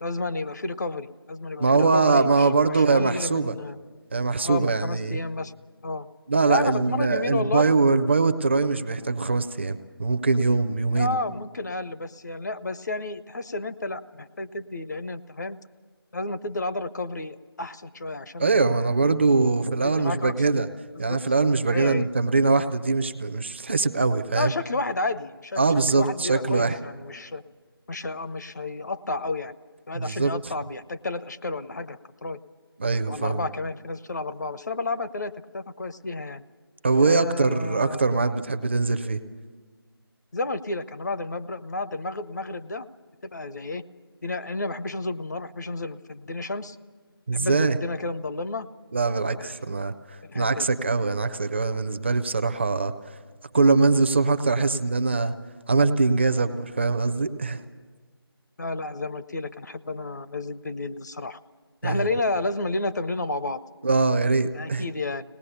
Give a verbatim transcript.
لازم يبقى في ريكفري، لازم يبقى ما في هو ريكفري، ما هو مش برضه مش هي كل محسوبة، ال هي اه محسوبة بالخمس يعني. ايام مثلا. اه لا لا، لا انا ال- بتمرن يومين الباي والله. والباي والتراي مش بيحتاجوا خمس أيام، ممكن يوم اه يومين. ممكن اقل، بس يعني لا، بس يعني تحس ان انت لا محتاج تدي، لان انت فاهم لازم تدي العضله ريكفري احسن شويه عشان ايوه، ما انا برضو في تدي الاول مش العضله اكسبت. بجهدها، يعني انا في بالظبط. الاول مش بجهدها ان فهي تمرينه واحده دي مش ب... مش بتتحسب قوي، لا فاهم. شكل واحد عادي، ش- اه شكل بالظبط، واحد بيبقى شكل كويس واحد. يعني، مش مش هي- مش هيقطع قوي يعني. الواحد عشان بالظبط. يقطع بيحتاج ثلاث اشكال ولا حاجه كتراي، ايوه ولا اربعه فاهم. كمان، في ناس بتلعب اربعه بس انا بلعبها ثلاثه، كنت كويس ليها يعني. طب وايه اكتر آه اكتر ميعاد بتحب تنزل فيه؟ زي ما قلت لك انا بعد المغرب، بعد المغرب المغرب ده بتبقى زي ايه الدنيا، انا ما بحبش انزل بالنهار، ما بحبش انزل في الدنيا شمس، بحب انزل ازاي؟ الدنيا كده مظلمه. لا بالعكس، انا انا بتحس عكسك قوي، انا عكسك قوي بالنسبه لي بصراحه. كل ما انزل الصبح اكتر احس ان انا عملت انجاز اكبر، فاهم قصدي. لا لا زي ما قلت لك انا احب انا نازل بالليل دي الصراحه. احنا لينا لازم لينا تمرينه مع بعض، اه يا ريت. ده اكيد يعني.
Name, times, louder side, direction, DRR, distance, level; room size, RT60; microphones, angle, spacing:
voice 1, 0.0-3.8 4.4-5.5 5.8-6.1 6.5-7.7 10.9-15.6 16.1-18.9 19.8-20.3 21.0-21.2 21.7-22.1 24.4-27.4 27.9-29.5 29.9-32.4 33.1-36.4 37.0-38.1 40.3-42.9 43.2-43.8 44.2-46.8 47.3-48.7 49.4-49.5 50.3-50.7 58.6-61.4 61.8-63.6 64.5-65.2, left 2 dB, 45° left, 12 dB, 0.6 m, -31 dB
voice 2, 1.6-3.5 4.1-5.2 6.3-11.1 18.4-20.7 21.0-24.5 25.6-26.8 29.9-30.5 32.8-33.4 36.8-39.2 47.3-47.8 48.9-49.9 50.3-53.1 53.5-55.3 55.7-57.6 61.8-62.1 63.8-64.8, right 3 dB, 30° right, 9 dB, 0.6 m, -22 dB
23.5 x 19.0 x 6.8 m, 1.4 s
figure-of-eight pair, 165°, 13 cm